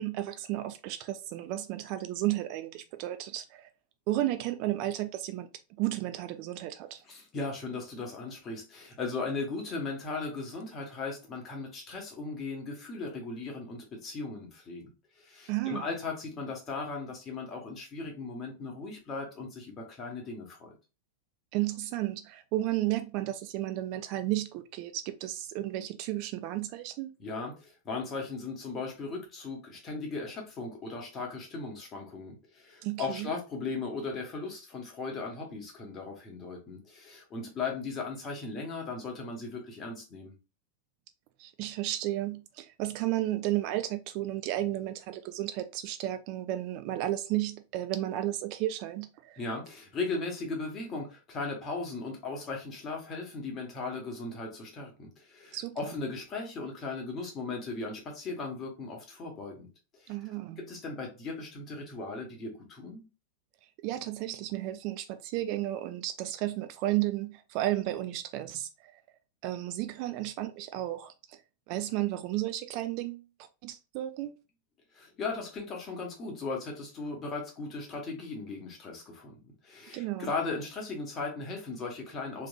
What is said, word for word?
Erwachsene oft gestresst sind und was mentale Gesundheit eigentlich bedeutet. Woran erkennt man im Alltag, dass jemand gute mentale Gesundheit hat? Ja, schön, dass du das ansprichst. Also eine gute mentale Gesundheit heißt, man kann mit Stress umgehen, Gefühle regulieren und Beziehungen pflegen. Im Ah, Alltag sieht man das daran, dass jemand auch in schwierigen Momenten ruhig bleibt und sich über kleine Dinge freut. interessant. Woran merkt man, dass es jemandem mental nicht gut geht? Gibt es irgendwelche typischen Warnzeichen? Ja, Warnzeichen sind zum Beispiel Rückzug, ständige Erschöpfung oder starke Stimmungsschwankungen. Auch Okay. Schlafprobleme oder der Verlust von Freude an Hobbys können darauf hindeuten. Und bleiben diese Anzeichen länger, dann sollte man sie wirklich ernst nehmen. Ich verstehe. Was kann man denn im Alltag tun, um die eigene mentale Gesundheit zu stärken, wenn mal alles nicht äh, wenn man alles okay scheint? Ja, regelmäßige Bewegung, kleine Pausen und ausreichend Schlaf helfen, die mentale Gesundheit zu stärken. Super. Offene Gespräche und kleine Genussmomente wie ein Spaziergang wirken oft vorbeugend. Aha. Gibt es denn bei dir bestimmte Rituale, die dir gut tun? Ja, tatsächlich, mir helfen Spaziergänge und das Treffen mit Freundinnen, vor allem bei Unistress. Ähm, Musik hören entspannt mich auch. Weiß man, warum solche kleinen Dinge wirken? Ja, das klingt doch schon ganz gut, so als hättest du bereits gute Strategien gegen Stress gefunden. Genau. Gerade in stressigen Zeiten helfen solche kleinen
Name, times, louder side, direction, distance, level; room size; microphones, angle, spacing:
voice 1, 0.0-3.7 4.1-5.5 5.8-7.0 15.5-16.0 21.5-27.1 32.8-33.3 41.4-49.4 55.5-56.0 60.1-60.7 63.8-69.0 69.4-71.4 71.7-73.2 73.6-74.4 79.9-80.3, right 14 dB, 45° right, 0.3 m, -33 dB
voice 2, 7.1-14.9 15.1-20.8 27.2-40.3 49.4-59.7 60.0-60.1 60.6-63.1 74.9-82.5, left 3 dB, 25° left, 1.2 m, -37 dB
3.2 x 3.1 x 2.3 m
figure-of-eight pair, 90°, 0 cm